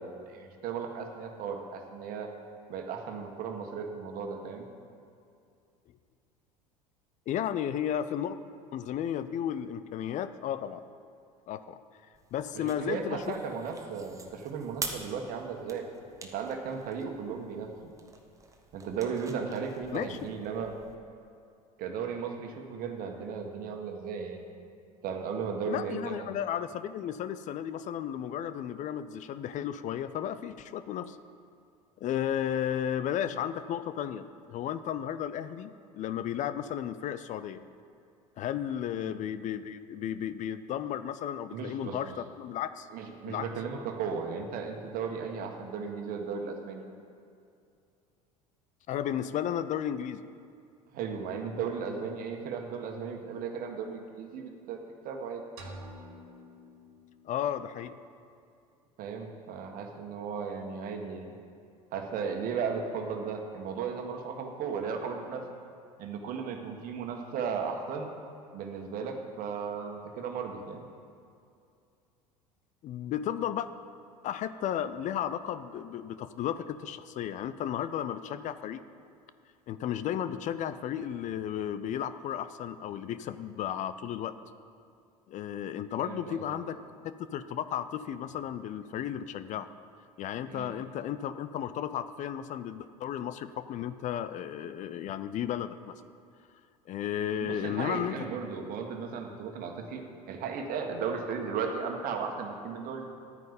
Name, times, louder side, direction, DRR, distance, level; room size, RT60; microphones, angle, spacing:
voice 1, 0.0-2.3 2.7-4.7 12.5-15.8 16.3-17.9 18.7-20.7 21.8-24.5 25.0-26.3 39.0-39.2 41.5-42.1 42.9-46.8 50.9-54.8 55.0-55.4 59.0-61.3 61.9-65.4 66.0-68.1 68.5-70.8 86.0-86.8 90.5-90.8 97.4-103.1, right 6 dB, 45° right, 3 dB, 1.7 m, -36 dB
voice 2, 7.3-8.4 8.7-10.8 11.5-11.8 12.3-13.2 19.9-20.2 25.6-31.2 32.0-37.6 38.4-42.9 43.3-43.5 48.9-50.3 57.3-58.0 72.8-73.7 74.2-78.8 79.7-84.3 85.3-86.8 87.3-89.7 90.2-95.9 96.9-98.2, left 10 dB, 40° left, 13 dB, 0.6 m, -34 dB
sound 1, 12.1-21.0, right 3 dB, 15° right, 1.4 m, -46 dB
sound 2, 55.6-57.5, right 1 dB, 65° right, 1.7 m, -47 dB
12.5 x 9.2 x 5.4 m, 2.4 s
figure-of-eight pair, 75°, 20 cm